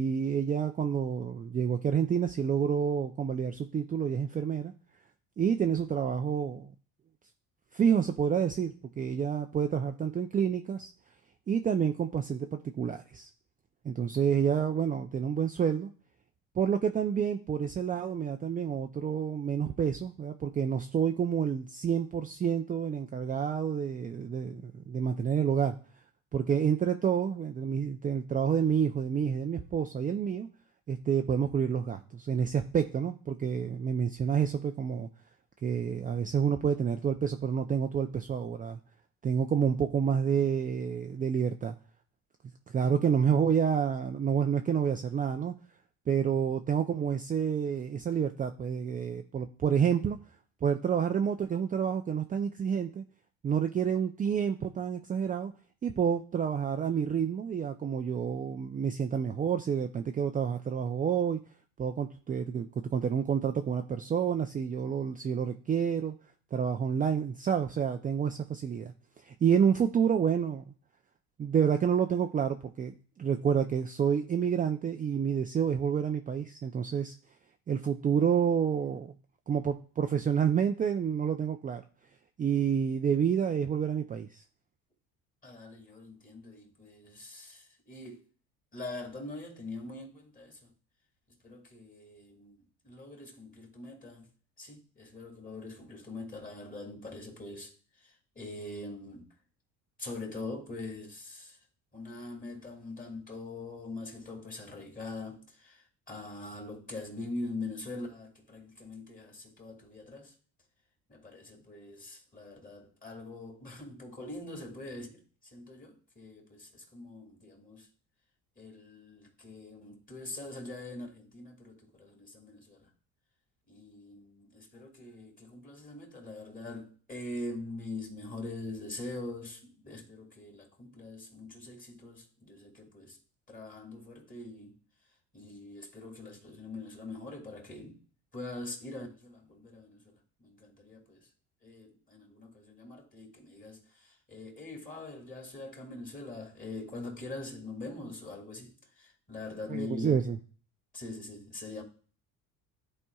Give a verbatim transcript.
Y ella cuando llegó aquí a Argentina sí logró convalidar su título, ella es enfermera y tiene su trabajo fijo, se podrá decir, porque ella puede trabajar tanto en clínicas y también con pacientes particulares. Entonces ella, bueno, tiene un buen sueldo, por lo que también por ese lado me da también otro menos peso, ¿verdad? Porque no soy como el cien por ciento el encargado de, de, de mantener el hogar, porque entre todos, entre, mi, entre el trabajo de mi hijo, de mi hija, de mi esposa y el mío, este, podemos cubrir los gastos en ese aspecto, ¿no? Porque me mencionas eso, pues como que a veces uno puede tener todo el peso, pero no tengo todo el peso ahora, tengo como un poco más de, de libertad. Claro que no me voy a, no, no es que no voy a hacer nada, ¿no? Pero tengo como ese, esa libertad, pues, de, de, por, por ejemplo, poder trabajar remoto, que es un trabajo que no es tan exigente, no requiere un tiempo tan exagerado, y puedo trabajar a mi ritmo y a como yo me sienta mejor. Si de repente quiero trabajar, trabajo hoy, puedo contener un contrato con una persona, si yo lo, si yo lo requiero, trabajo online, ¿sabes? O sea, tengo esa facilidad. Y en un futuro, bueno, de verdad que no lo tengo claro, porque recuerda que soy inmigrante y mi deseo es volver a mi país. Entonces, el futuro, como por, profesionalmente, no lo tengo claro. Y de vida es volver a mi país. Ah, dale, yo lo entiendo y pues, y la verdad no había tenido muy en cuenta eso. Espero que logres cumplir tu meta. Sí, espero que logres cumplir tu meta. La verdad me parece pues, eh, sobre todo pues, una meta un tanto más que todo pues arraigada a lo que has vivido en Venezuela, que prácticamente hace toda tu vida atrás. Me parece pues la verdad algo un poco lindo, se puede decir, siento yo, que pues es como, digamos, el que tú estás allá en Argentina, pero tu corazón está en Venezuela. Y espero que, que cumplas esa meta, la verdad, eh, mis mejores deseos, espero que la cumplas, muchos éxitos, yo sé que pues trabajando fuerte y, y espero que la situación en Venezuela mejore para que puedas ir a Venezuela, volver a Venezuela. Me encantaría pues eh, en alguna ocasión llamarte y que me digas, eh, hey Faber, ya estoy acá en Venezuela, eh, cuando quieras nos vemos o algo así. La verdad, Oye, pues sí, me... sí. Sí, sí, sí, sería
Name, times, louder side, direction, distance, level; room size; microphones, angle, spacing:
voice 1, 0.0-4.7 5.4-6.7 7.7-10.9 11.5-13.3 13.8-15.9 16.6-25.8 26.3-30.5 30.9-35.1 35.6-38.8 39.2-41.7 42.7-45.5 46.1-50.2 50.6-53.0 53.4-55.5 55.8-61.4 61.8-66.1 66.5-68.9 69.2-70.6 71.4-77.1 77.7-79.1 79.5-81.8 82.4-84.4 149.7-150.4, right 7 dB, 25° right, 0.4 m, -29 dB
voice 2, 85.4-88.2 88.7-90.7 91.4-94.3 94.6-99.3 100.0-101.6 101.9-110.3 111.1-117.9 118.6-122.9 123.7-133.2 133.5-134.8 135.3-138.0 138.3-141.3 141.6-150.2 150.9-151.8, left 2 dB, 25° left, 2.5 m, -43 dB
13.0 x 4.3 x 2.3 m
supercardioid pair, 95°, 35 cm